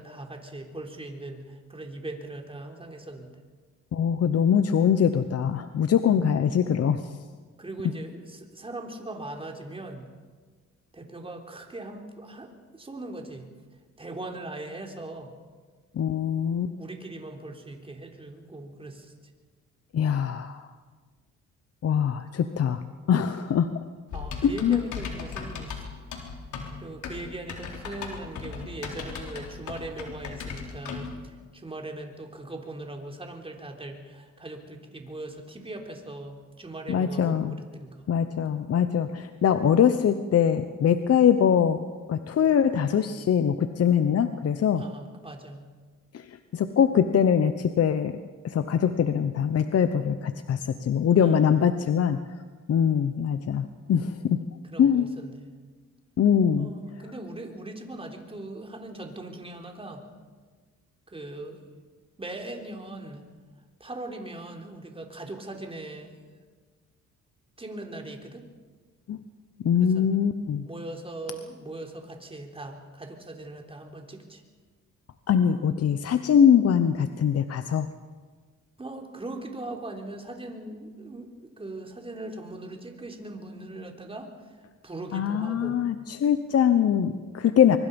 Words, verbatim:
다 같이 볼 수 있는 그런 이벤트를 항상 했었는데. 어, 그 너무 좋은 제도다. 무조건 가야지 그럼. 그리고 이제 사람 수가 많아지면 대표가 크게 한, 한, 쏘는 거지. 대관을 아예 해서 음. 우리끼리만 볼 수 있게 해주고 그랬었지. 이야, 와 좋다. 아, 그 얘기하니까 그, 그 얘기하니까 생각나는 게 우리 예전에는 주말의 명화가 있으니까 주말에는 또 그거 보느라고 사람들 다들 가족들끼리 모여서 티비 앞에서 주말에 맞아. 그랬던 거. 맞아, 맞아. 나 어렸을 때 맥가이버가 토요일 다섯 시 뭐 그쯤 했나? 그래서 아, 맞아. 그래서 꼭 그때는 그냥 집에서 가족들이랑 다 맥가이버를 같이 봤었지. 뭐 우리 엄마는 안 봤지만, 음 맞아. 그런 거 있었네. 음. 어, 근데 우리 우리 집은 아직도 하는 전통 중에 하나가 그 매년 팔월이면 우리가 가족 사진에 찍는 날이 있거든. 그래서 음. 모여서 모여서 같이 다 가족 사진을 다 한번 찍지. 아니 어디 사진관 같은 데 가서? 어 그러기도 하고 아니면 사진 그 사진을 전문으로 찍으시는 분들을 갖다가 부르기도 아, 하고. 출장 그게 나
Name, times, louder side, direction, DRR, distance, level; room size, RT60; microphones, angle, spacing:
voice 1, 0.0-3.4 6.0-6.3 7.6-10.1 10.9-13.5 14.0-15.3 16.8-19.1 22.3-22.7 24.1-25.9 26.8-38.1 39.1-39.3 44.8-45.7 51.2-51.7 54.7-55.5 56.6-60.0 61.1-61.8 62.2-63.3 63.8-66.2 67.6-68.4 69.8-70.1 70.6-74.4 78.8-85.8, right 2 dB, 20° right, 2 dB, 3.7 m, -40 dB
voice 2, 3.9-7.0 15.9-16.7 19.9-20.7 21.8-23.7 24.4-24.8 36.9-37.6 38.1-41.8 42.1-44.8 46.1-48.2 48.4-52.2 52.7-54.4 54.8-55.1 56.2-56.7 69.1-69.2 69.6-70.7 75.3-77.9 85.1-87.8, left 8 dB, 55° left, 10 dB, 1.0 m, -23 dB
Typing, 24.1-31.1, left 5 dB, 75° left, 3.8 m, -37 dB
24.0 x 23.5 x 5.4 m, 1.5 s
cardioid pair, 90°, 30 cm